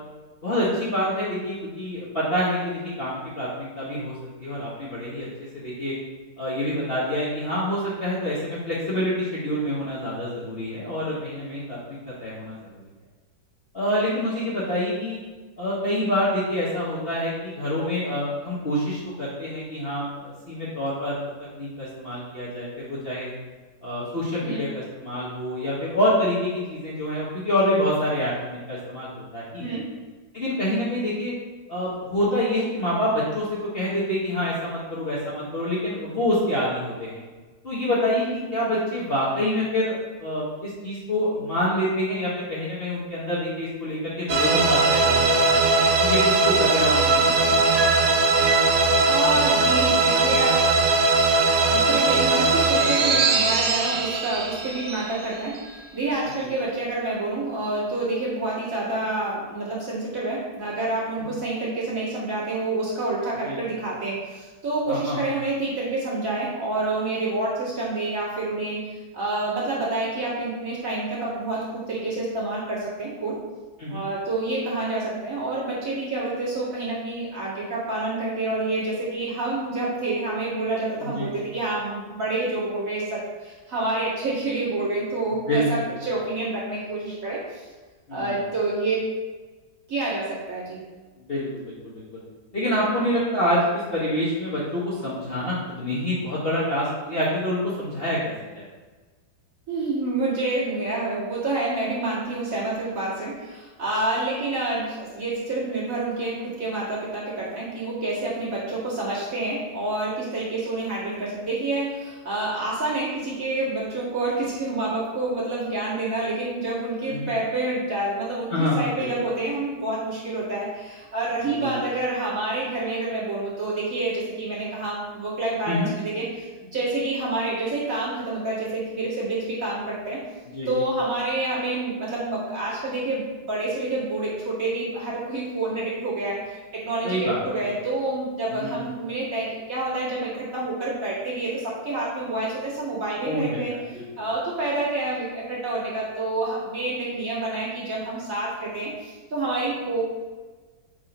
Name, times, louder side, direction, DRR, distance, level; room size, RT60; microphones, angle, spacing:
voice 1, 0.4-4.1 4.4-5.3 5.5-5.9 6.4-12.8 13.7-15.2 15.6-21.3 21.6-23.3 23.8-29.8 30.3-31.3 31.7-37.2 37.6-45.6 46.0-47.7 63.4-63.6 64.9-65.3 73.8-74.0 81.0-81.3 85.5-86.0 88.1-88.4 91.3-92.0 92.5-98.6 117.1-117.3 118.5-119.3 121.6-121.8 125.6-125.9 130.5-130.7 137.0-137.4 138.5-138.8 143.2-143.6 143.9-144.3, left 1 dB, 35° left, -8 dB, 1.2 m, -26 dB
sound 1, 44.3-55.7, right 3 dB, 60° right, 1.0 m, -20 dB
voice 2, 49.0-50.6 51.6-55.5 55.9-73.4 73.9-87.7 88.1-89.1 89.9-90.8 99.7-130.2 130.7-150.0, right 2 dB, 45° right, -8 dB, 2.5 m, -28 dB
4.7 x 4.4 x 5.0 m, 1.3 s
omnidirectional pair, 2.1 m